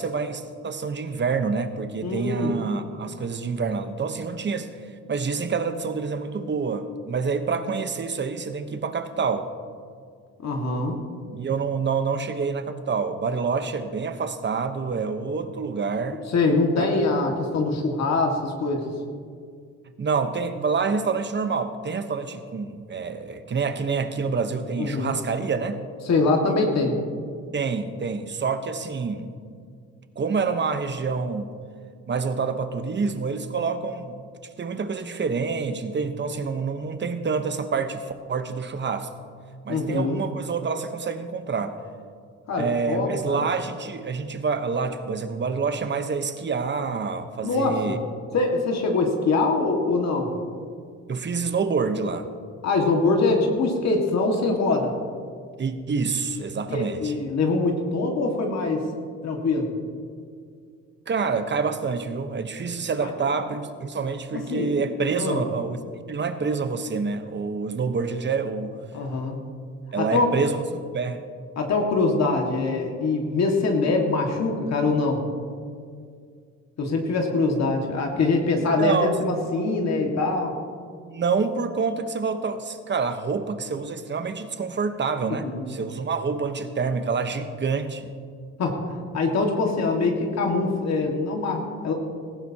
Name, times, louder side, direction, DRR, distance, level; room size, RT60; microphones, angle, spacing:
voice 1, 0.0-4.7 5.1-9.5 11.3-16.2 16.8-16.9 20.0-25.8 27.5-29.3 30.2-31.5 32.1-34.2 34.6-39.1 39.6-41.7 42.6-48.0 51.1-52.3 55.6-57.1 61.1-65.8 66.1-68.8 69.9-71.2 78.5-79.1 81.1-88.1, right 5 dB, 35° right, 9 dB, 1.1 m, -27 dB
voice 2, 2.0-2.5 10.4-11.0 16.3-18.8 24.8-25.2 26.1-27.0 39.7-40.2 42.5-43.4 47.4-48.0 48.3-50.3 52.6-54.9 56.7-58.8 59.2-59.7 63.0-63.1 64.5-64.7 65.2-65.4 68.9-69.4 70.0-70.3 71.6-75.2 76.8-80.6 85.3-85.7 88.6-91.9, left 3 dB, 60° left, 1 dB, 2.0 m, -23 dB
18.0 x 15.0 x 2.9 m, 2.1 s
cardioid pair, 90°, 30 cm